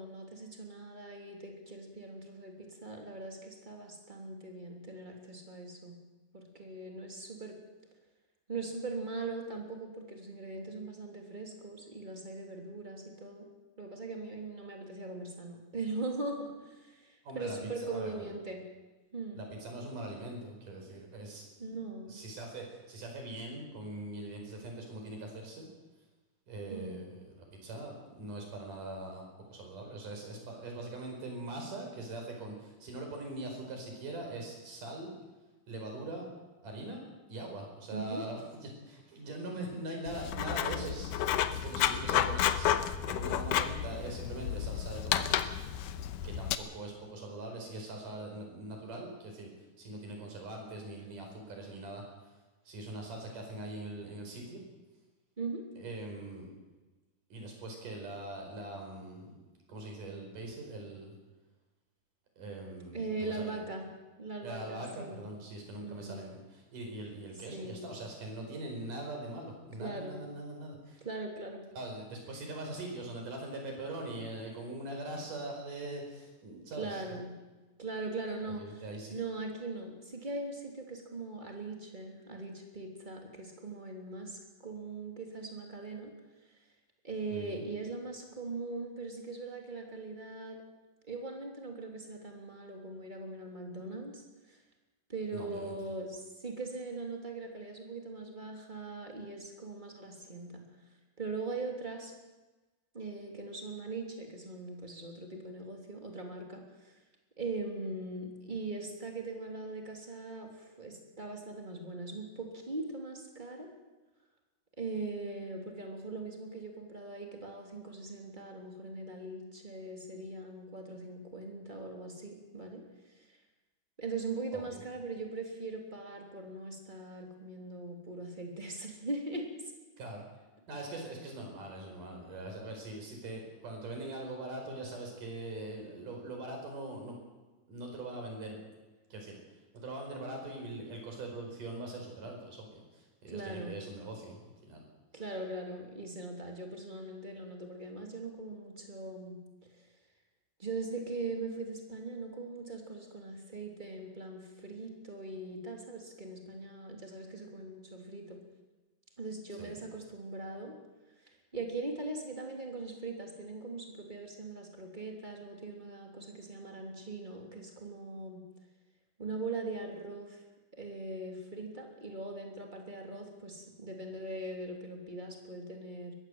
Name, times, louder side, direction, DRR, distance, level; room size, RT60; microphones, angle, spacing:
voice 1, 0.0-6.0 6.3-7.6 8.5-13.5 13.8-18.6 19.1-19.4 21.6-22.2 26.7-27.0 37.9-38.2 55.4-55.7 62.9-63.9 64.2-65.2 65.8-66.3 67.5-67.9 69.8-70.2 71.0-71.7 76.8-77.3 77.8-78.8 79.1-86.1 87.0-90.6 91.1-94.6 95.1-100.6 101.2-102.1 102.9-106.9 107.4-113.7 114.8-122.8 124.0-129.7 143.3-143.7 145.1-149.4 150.6-158.4 159.2-160.7 161.5-168.4 169.2-170.4 170.7-176.1, right 3 dB, 15° right, 2 dB, 3.0 m, -40 dB
voice 2, 17.2-18.3 19.4-21.5 22.1-25.7 26.5-35.2 35.7-36.3 36.6-42.7 43.1-45.4 46.2-49.5 49.8-52.0 52.7-54.6 55.8-56.5 57.3-59.3 59.7-61.1 62.4-63.6 64.4-71.0 71.8-77.2 78.4-79.2 87.3-87.6 95.3-95.8 124.5-124.8 130.0-130.2 130.7-137.2 137.7-138.6 139.1-139.4 139.7-144.8 159.6-159.8, right 2 dB, 80° right, 2 dB, 6.4 m, -42 dB
Writing, 40.1-46.6, left 10 dB, 85° left, 2.5 m, -31 dB
21.5 x 15.5 x 7.9 m, 1.2 s
omnidirectional pair, 3.7 m